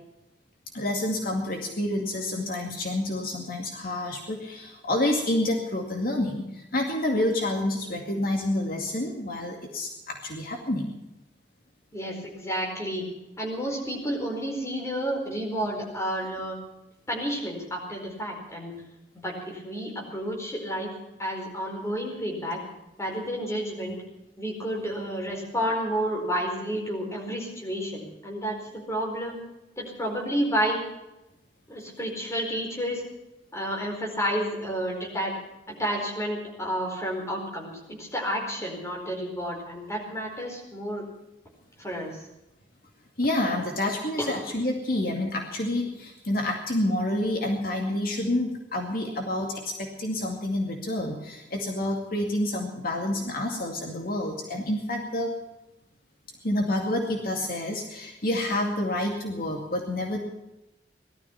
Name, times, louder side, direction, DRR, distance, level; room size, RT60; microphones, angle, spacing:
voice 1, 0.7-10.9 43.2-55.3 56.4-60.2, left 1 dB, 55° left, 2 dB, 2.3 m, -28 dB
voice 2, 11.9-13.1 13.4-16.6 17.1-18.7 19.2-22.6 23.0-24.0 24.4-29.4 29.8-30.8 31.7-33.0 33.5-35.3 35.7-41.0 41.8-42.2 44.2-44.4, equal, 15° left, 0 dB, 4.6 m, -30 dB
18.5 x 13.0 x 5.8 m, 0.96 s
head